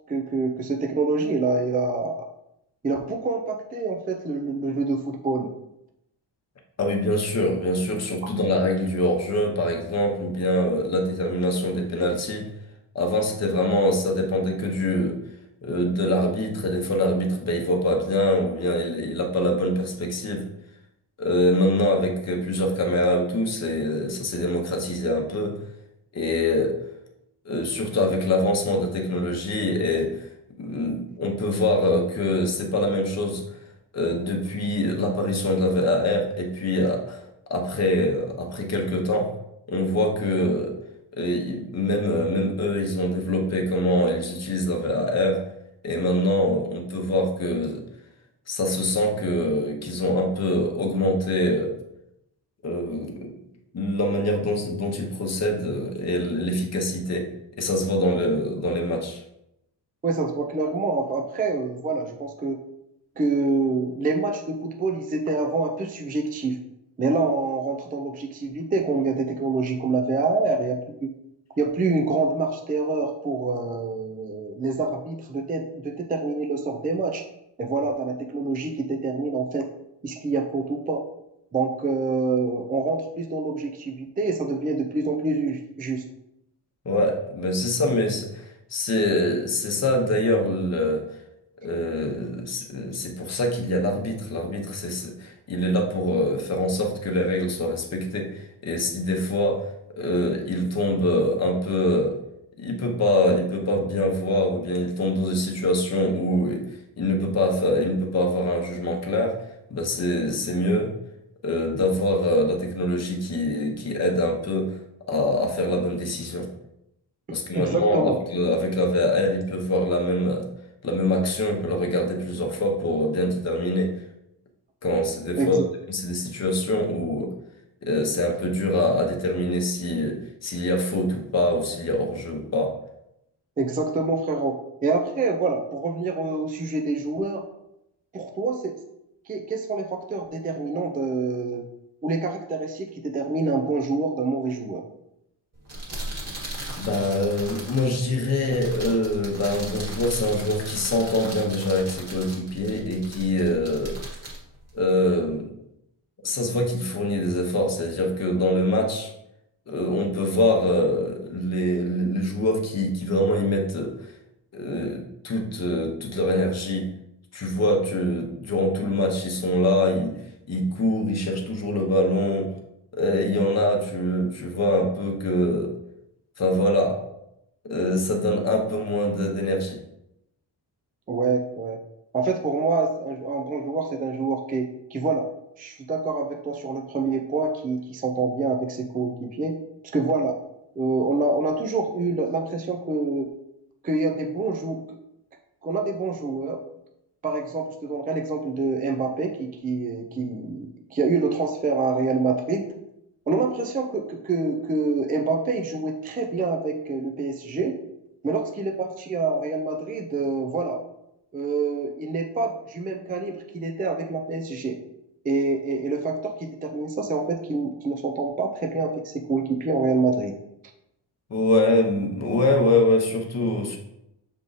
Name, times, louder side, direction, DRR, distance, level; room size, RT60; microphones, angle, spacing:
voice 1, 0.1-2.3 2.8-5.5 60.0-62.6 63.2-66.6 67.0-71.1 71.6-77.2 77.6-79.7 80.0-81.0 81.5-86.0 117.3-118.2 125.4-125.7 133.6-137.4 138.1-138.8 139.3-141.6 142.0-144.8 181.1-181.8 182.1-185.3 185.6-189.6 189.9-190.4 190.8-193.3 193.8-194.8 195.6-196.6 197.2-202.7 203.3-207.8 208.2-210.8 211.3-214.8 215.2-220.3, right 3 dB, 20° right, 3 dB, 0.4 m, -26 dB
voice 2, 6.8-12.5 12.9-15.2 15.6-20.4 21.2-25.6 26.1-26.8 27.4-30.3 30.6-33.4 33.9-37.2 37.5-39.3 39.7-40.8 41.1-45.4 45.8-47.8 48.5-51.7 52.6-53.3 53.7-57.3 57.6-59.2 86.8-88.5 88.7-91.0 91.6-99.6 100.0-102.1 102.6-106.7 107.0-109.3 109.7-110.9 111.4-114.8 115.1-116.5 117.3-120.4 120.8-123.9 124.8-125.6 125.9-127.3 127.8-132.7 146.8-153.9 154.7-155.5 156.2-159.1 159.7-163.9 164.5-166.9 167.3-170.2 170.5-172.5 172.9-175.7 176.4-177.0 177.6-179.8 221.3-223.8, left 1 dB, 40° left, 3 dB, 0.9 m, -24 dB
sound 1, 145.5-155.3, right 1 dB, 35° right, 1.8 m, -37 dB
6.5 x 3.6 x 4.0 m, 0.82 s
wide cardioid pair, 160°, 41 cm